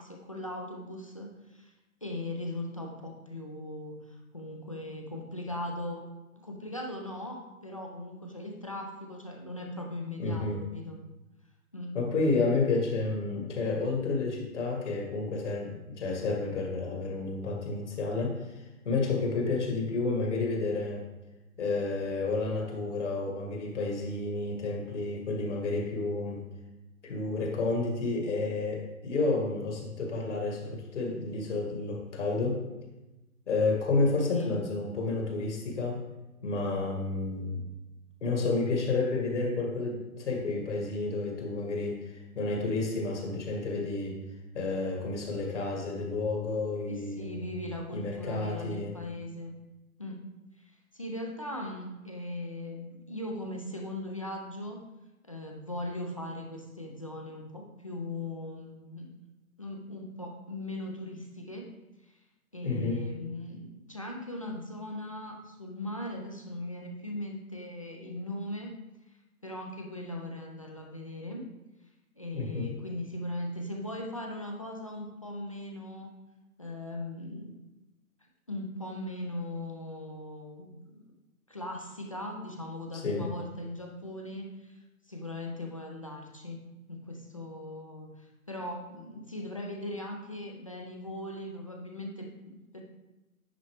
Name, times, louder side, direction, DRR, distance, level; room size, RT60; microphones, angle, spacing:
voice 1, 0.0-1.7 2.0-6.0 6.4-11.0 11.7-11.9 34.3-34.6 46.9-49.5 50.0-50.2 50.6-54.8 55.2-59.1 59.6-61.7 62.5-68.7 69.4-71.4 72.2-76.1 76.6-77.5 78.5-81.0 81.5-84.7 85.1-86.6 86.9-92.8, left 1 dB, 25° left, 1 dB, 0.5 m, -39 dB
voice 2, 10.2-10.6 11.9-21.0 21.6-26.4 27.0-32.6 33.5-36.0 36.4-37.6 38.2-44.2 44.5-47.5 47.9-49.0 62.6-63.0 72.3-72.7 82.9-83.3, left 3 dB, 50° left, 0 dB, 1.9 m, -30 dB
9.9 x 4.2 x 3.2 m, 1.0 s
figure-of-eight pair, 150°, 44 cm